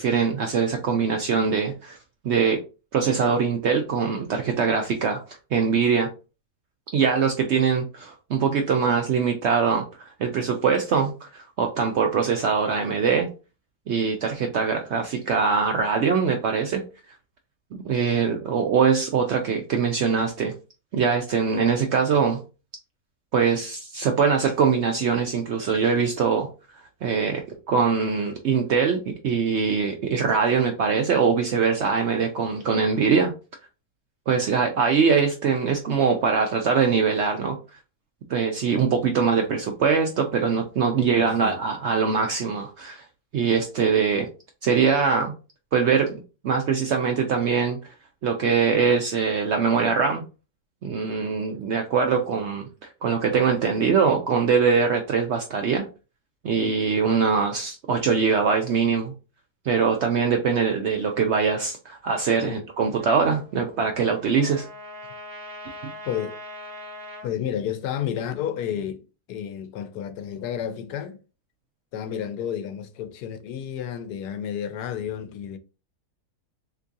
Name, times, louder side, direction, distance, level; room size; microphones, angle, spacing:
voice 1, 0.0-2.0 2.2-2.6 2.9-5.2 5.5-6.1 6.9-13.3 13.9-16.8 17.7-20.5 20.9-22.4 23.3-26.5 27.0-33.3 34.3-37.6 38.3-43.0 43.3-44.3 44.6-45.3 45.7-47.9 48.2-50.2 50.8-55.9 56.4-59.1 59.7-64.7, right 6 dB, 70° right, 0.6 m, -22 dB
voice 2, 41.1-41.6 62.4-62.6 66.1-66.4 67.2-71.2 71.9-75.6, left 9 dB, 90° left, 1.1 m, -31 dB
Trumpet, 62.9-67.3, left 1 dB, 50° right, 1.1 m, -41 dB
3.5 x 2.9 x 2.6 m
omnidirectional pair, 1.6 m